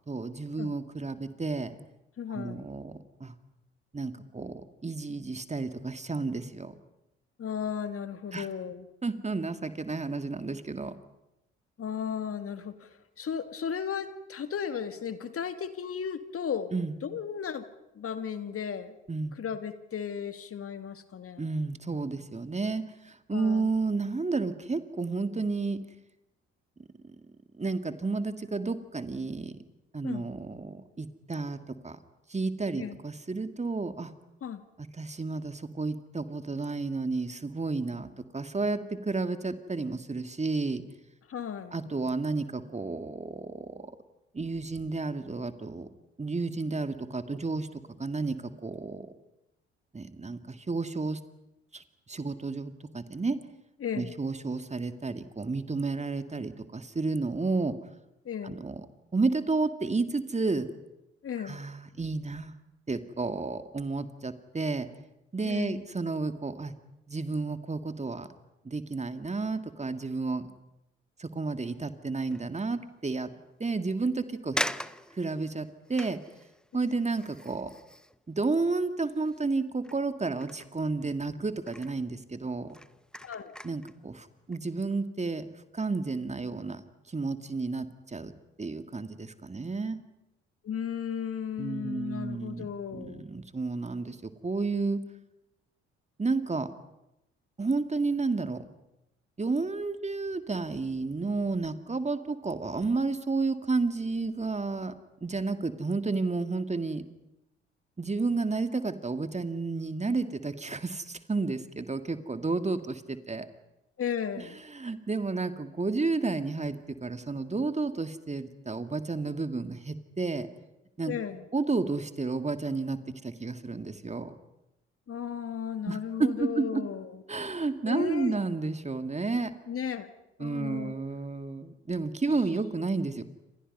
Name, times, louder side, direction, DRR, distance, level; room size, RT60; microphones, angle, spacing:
voice 1, 0.1-1.7 2.3-3.3 3.9-6.7 8.3-8.5 9.0-10.9 16.7-16.9 19.1-19.3 21.4-25.8 27.6-29.6 29.9-32.0 32.3-34.1 34.9-40.8 41.7-43.8 44.3-45.9 46.2-47.7 48.0-48.4 48.6-49.1 49.9-51.2 51.7-51.8 52.1-53.4 54.0-57.8 58.4-58.8 59.1-60.7 61.4-62.6 62.9-64.9 65.3-66.7 67.1-68.3 68.6-70.5 71.2-73.3 73.6-74.7 75.1-76.2 76.7-77.7 78.3-82.8 83.6-86.8 87.1-88.3 88.6-90.0 91.6-95.0 96.2-96.7 97.6-98.7 99.4-104.9 105.2-107.0 108.0-113.5 114.7-120.5 121.0-121.1 121.5-124.4 125.9-126.8 127.3-129.5 130.4-133.2, right 3 dB, 20° right, 10 dB, 2.0 m, -31 dB
voice 2, 2.2-2.7 7.4-8.9 11.8-16.7 17.0-17.7 18.0-19.0 19.4-21.4 23.3-23.7 30.0-30.3 32.8-33.0 34.4-34.6 41.3-41.8 53.8-54.1 58.3-58.6 61.2-61.6 65.4-65.8 83.2-83.5 90.6-93.2 114.0-114.6 121.1-121.5 125.1-127.2 127.8-128.4 129.7-130.1 130.4-130.9, left 7 dB, 45° left, 10 dB, 1.9 m, -35 dB
sound 1, 72.2-72.6 73.1-73.2 74.0-74.1 74.6-79.5 79.8-81.3 81.6-82.0 82.5-84.0 84.4-84.6, equal, ahead, 1.0 m, -40 dB
28.5 x 27.0 x 5.5 m, 0.91 s
hypercardioid pair, 50°, 32 cm